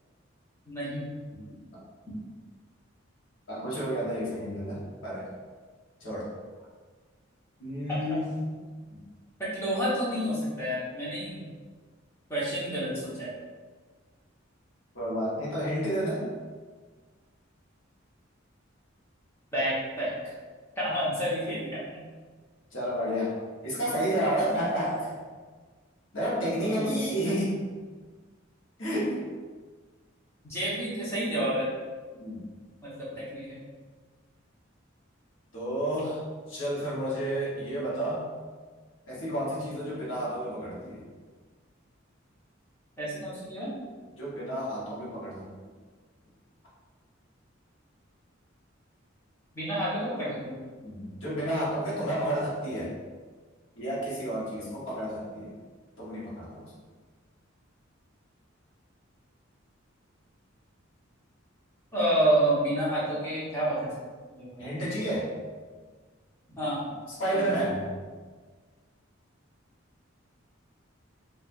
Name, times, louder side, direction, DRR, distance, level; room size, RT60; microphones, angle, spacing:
voice 1, 0.7-1.1 7.9-8.0 9.4-11.4 12.3-13.3 19.5-20.1 20.8-22.0 26.6-26.9 30.4-31.7 32.8-33.7 43.0-43.7 49.5-50.6 61.9-63.9 64.4-64.7 66.6-66.9 67.3-67.5, right 1 dB, 15° left, -9 dB, 1.3 m, -29 dB
voice 2, 3.5-5.3 6.0-6.3 7.6-8.3 8.9-9.0 14.9-16.3 22.7-25.1 26.1-27.6 28.8-29.2 32.1-32.4 35.5-38.3 39.1-41.0 44.2-45.4 50.8-52.9 53.7-55.5 56.0-56.7 64.6-65.3 67.2-67.9, equal, 70° left, -7 dB, 1.2 m, -31 dB
4.4 x 2.6 x 2.6 m, 1.5 s
head